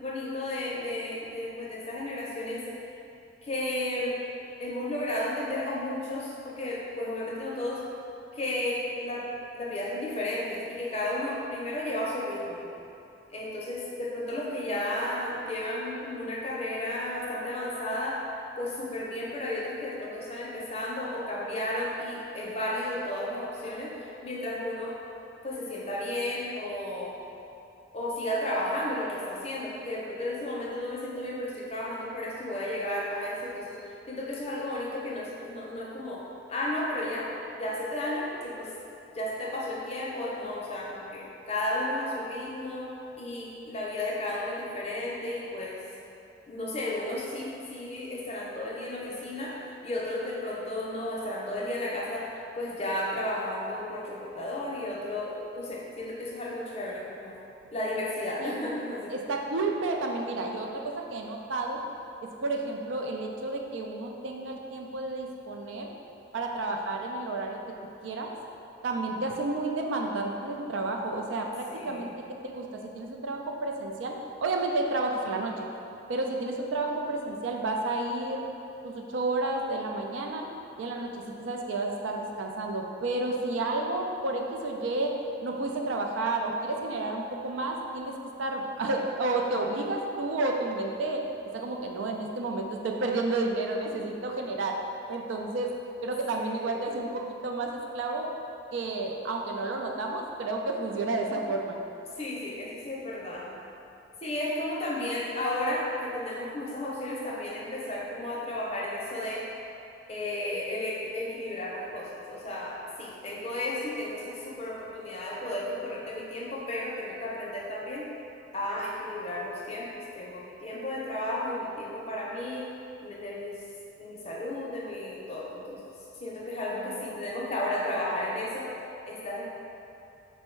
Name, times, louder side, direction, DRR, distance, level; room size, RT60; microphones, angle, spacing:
voice 1, 0.0-2.7 3.4-4.2 4.6-7.8 8.3-9.3 9.5-12.7 13.3-18.2 18.6-25.0 25.4-27.2 27.9-36.2 36.5-38.7 39.1-42.9 43.2-45.8 46.5-57.3 57.7-59.1 71.7-72.1 96.3-97.0 102.2-103.5 104.2-109.5 110.1-118.1 118.5-122.7 123.0-123.6 124.0-125.8 126.2-128.7 129.1-129.4, left 1 dB, 35° left, -5 dB, 0.5 m, -33 dB
voice 2, 59.1-61.8 62.4-65.9 66.3-67.6 68.0-68.3 68.8-72.1 72.4-75.5 76.1-78.4 78.8-80.5 80.8-91.2 91.5-94.8 95.1-95.7 96.0-98.3 98.7-101.8 126.7-127.2, right 2 dB, 85° right, 1 dB, 0.4 m, -31 dB
3.5 x 2.1 x 4.3 m, 2.8 s
head